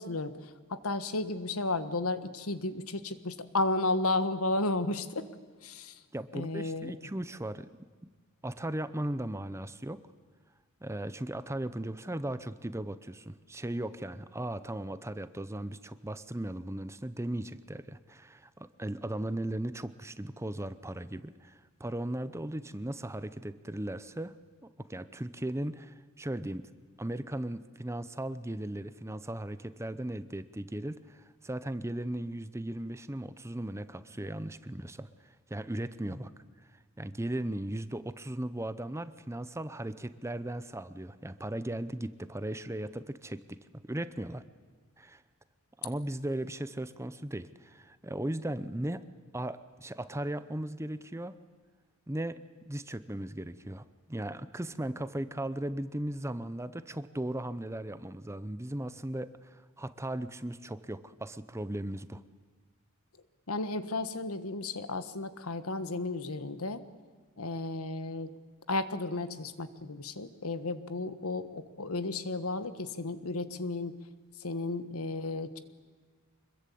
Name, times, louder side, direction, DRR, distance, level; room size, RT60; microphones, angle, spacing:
voice 1, 0.0-5.3 5.6-6.0 6.3-6.9 36.1-36.2 63.5-66.8 67.4-68.3 68.7-74.0 74.4-75.6, left 2 dB, 80° left, 12 dB, 1.4 m, -33 dB
voice 2, 6.1-7.7 8.4-10.0 10.8-24.3 24.8-26.7 27.0-36.3 36.7-44.4 45.0-45.2 45.8-49.0 49.3-51.3 52.1-62.2, right 1 dB, 15° right, 13 dB, 0.7 m, -37 dB
25.0 x 21.5 x 8.5 m, 1.4 s
head